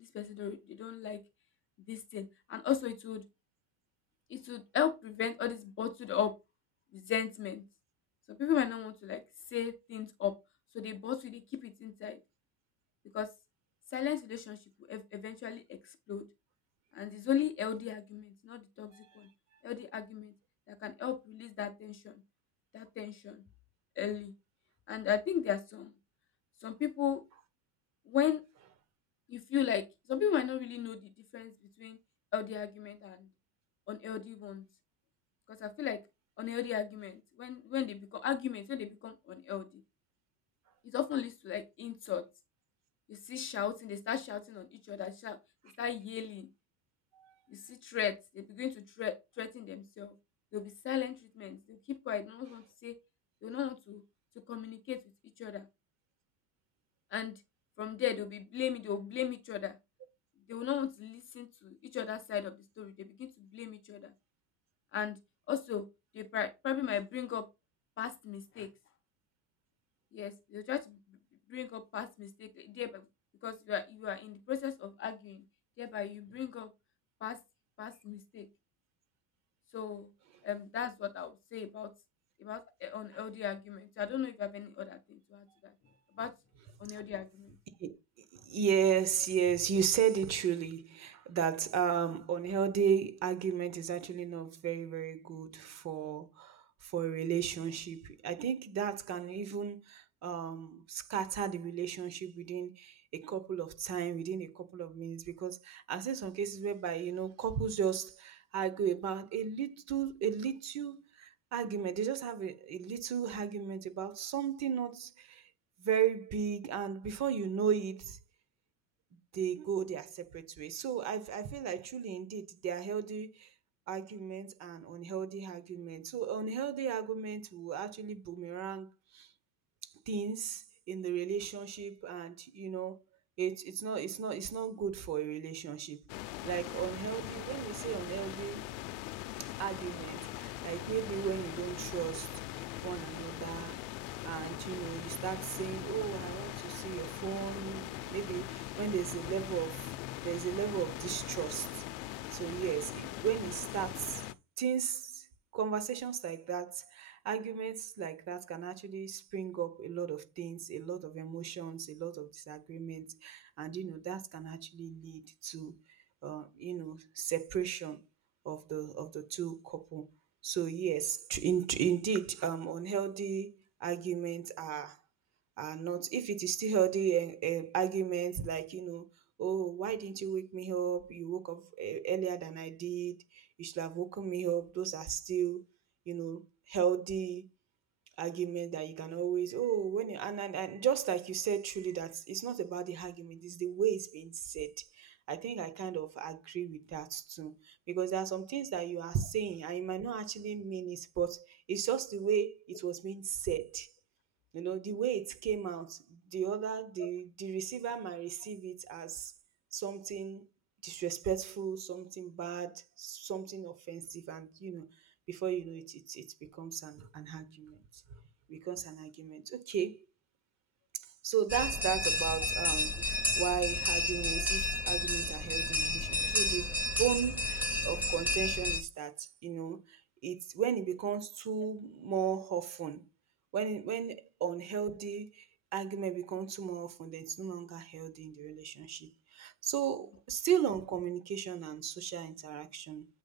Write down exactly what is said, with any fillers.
this person don't they don't like this thing. And also it would it would help prevent all this bottled up resentment. So people might not want to like say things up, so they bottle, they keep it inside, because silent relationship will ev- eventually explode. And it's only healthy argument, not the toxic one, healthy argument that can help release that tension, that tension early. And I think there are some some people, when you feel like some people might not really know the difference between healthy argument and unhealthy ones. Because I feel like unhealthy argument, when when they become arguments, when they become unhealthy, it often leads to like insults. You see shouting, they start shouting on each other, shout, they start yelling. You see threats, they begin to threat threaten themselves. There'll be silent treatment, they'll keep quiet, no one want to say, they'll not want to to communicate with each other. And from there they'll be blaming, they'll blame each other. They will not want to listen to each other's side of the story. They begin to blame each other. And also they pri- probably might bring up past mistakes. Yes, they'll try to b- b- bring up past mistake thereby, because you are you are in the process of arguing, thereby you bring up past past mistake. So um that's what I would say about about uh, unhealthy arguments. I don't know if you have any other thing to add to that about unhealthy arguments. Yes, yes, you said it truly that um unhealthy argument is actually not very, very good for for a relationship. I think that can even um scatter the relationship within a couple of time, within a couple of minutes, because I see some cases whereby you know couples just argue about a little a little argument. They just have a, a little argument about something not very big, and before you know it, they go their separate ways. So I, I feel like truly indeed there are healthy arguments and unhealthy arguments. So unhealthy argument will actually boomerang things in the relationship, and you know it's it's not it's not it's not good for a relationship. Like unhealthy, when we say unhealthy argument, like maybe when you don't trust one another, and you know you start saying, oh, I want to see your phone. Maybe when there's a level of there's a level of distrust. So yes, when it starts, things conversations like that, arguments like that can actually spring up a lot of things, a lot of emotions, a lot of disagreements, and you know that can actually lead to uh, you know separation of the of the two couple. So yes, tr- in, indeed, um, unhealthy arguments are are not. If it is still healthy uh, uh, arguments, like you know, oh, why didn't you wake me up? You woke up uh, earlier than I did. You should have woken me up. Those are still, you know, healthy argument that you can always, oh, when you and, and and just like you said truly, that it's not about the argument, it's the way it's being said. I think I kind of agree with that too, because there are some things that you are saying and you might not actually mean it, but it's just the way it was being said. You know, the way it came out, the other the the receiver might receive it as something disrespectful, something bad, something offensive, and you know, before you know it, it, it becomes an, an argument. Becomes an argument. Okay. So that's that's about um why arguments, if arguments are held in relationship. So the bone of contention is that you know it's when it becomes too more often, when it, when unhealthy argument becomes too more often, then it's no longer healthy in the relationship. So still on communication and social interaction.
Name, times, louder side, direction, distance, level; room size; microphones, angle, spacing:
voice 1, 0.1-1.2 1.9-3.2 4.3-6.3 6.9-7.6 8.3-9.2 9.5-10.3 10.7-12.2 13.1-13.3 13.9-14.6 14.9-15.8 16.1-16.3 16.9-19.3 19.6-20.3 20.7-22.2 22.7-23.4 24.0-24.3 24.9-25.9 26.6-27.2 28.1-28.4 29.3-31.0 31.3-31.5 31.8-32.0 32.3-33.2 33.9-34.6 35.5-36.0 36.4-39.7 40.8-42.2 43.1-45.4 45.8-46.5 47.5-50.1 50.5-53.0 53.4-54.0 54.5-55.0 55.4-55.7 57.1-57.4 57.8-59.8 60.5-64.1 64.9-65.2 65.5-65.9 66.1-67.5 68.0-68.7 70.1-71.0 71.5-73.0 73.4-75.4 75.8-76.7 77.2-77.4 77.8-78.5 79.7-80.1 80.4-81.9 82.4-85.5 86.2-86.3 86.8-87.5, left 9 dB, 30° left, 0.6 m, -36 dB
voice 2, 88.3-115.4 115.8-118.2 119.3-123.5 123.9-128.9 129.1-129.3 130.1-133.0 133.4-136.0 136.4-138.6 139.4-142.3 142.6-143.8 144.2-149.9 150.2-151.8 152.3-154.2 154.6-155.3 155.5-165.8 166.2-168.0 168.4-170.0 170.4-173.5 173.8-175.0 175.6-179.1 179.4-185.6 186.1-187.5 188.2-203.9 204.5-209.3 209.7-210.4 210.8-214.9 215.3-218.0 218.5-220.0 220.9-233.0 233.5-235.5 235.7-243.1, right 8 dB, 35° right, 1.1 m, -35 dB
sound 1, 136.1-154.3, left 16 dB, 60° left, 0.8 m, -41 dB
sound 2, 221.5-228.8, left 2 dB, 5° right, 0.9 m, -31 dB
8.2 x 3.2 x 5.4 m
supercardioid pair, 140°, 44 cm